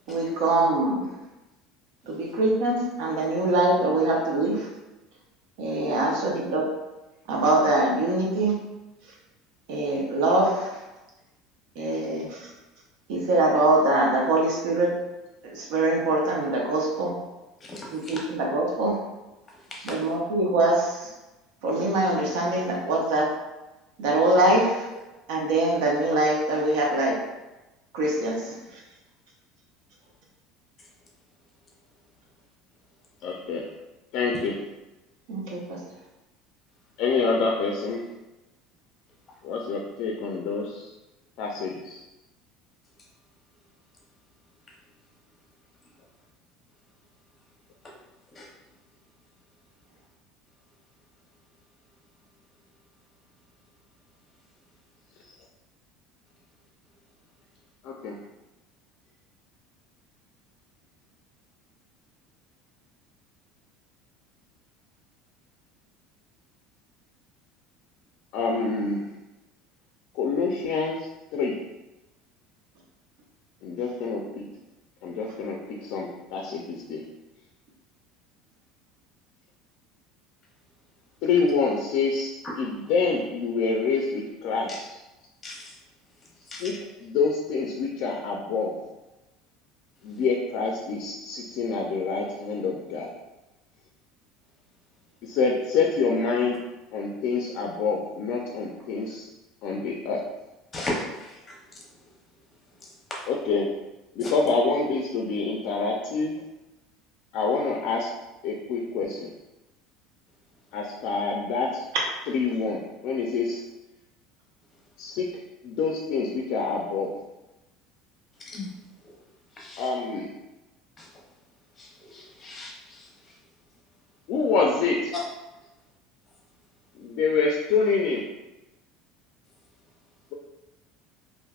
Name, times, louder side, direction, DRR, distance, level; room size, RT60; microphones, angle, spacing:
voice 1, 0.1-1.1 2.0-4.7 5.6-6.7 7.3-8.5 9.7-10.8 11.8-12.5 13.1-14.9 15.4-17.1 17.9-19.0 19.8-21.1 21.6-23.3 24.0-24.9 25.3-27.1 27.9-28.8 35.3-35.8, right 2 dB, 70° right, -2 dB, 0.8 m, -23 dB
voice 2, 5.8-6.2 33.2-33.7 34.1-34.6 37.0-38.0 39.4-40.9 41.4-42.0 57.8-58.2 68.3-69.1 70.1-71.6 73.6-74.5 75.0-77.0 81.2-82.3 82.6-84.7 86.6-88.8 90.0-93.1 95.2-96.6 96.9-99.3 99.6-100.2 103.3-103.7 104.2-106.4 107.3-108.1 108.4-109.3 110.7-111.8 112.3-113.6 115.0-115.3 115.6-117.1 119.8-120.3 124.3-125.1 126.9-128.2, left 4 dB, 55° left, 0 dB, 0.4 m, -26 dB
voice 3, 17.6-18.2 19.7-19.9 47.8-47.9 48.3-48.5 55.2-55.3 82.4-82.5 84.7-84.8 85.4-85.7 86.5-86.7 100.7-101.6 103.1-103.2 104.2-104.3 118.4-118.7 119.1-119.2 119.6-119.9 121.0-121.1 121.8-123.3 125.1-125.2, left 2 dB, 20° left, -2 dB, 0.7 m, -36 dB
3.4 x 2.5 x 2.3 m, 1.0 s
cardioid pair, 160°, 0 cm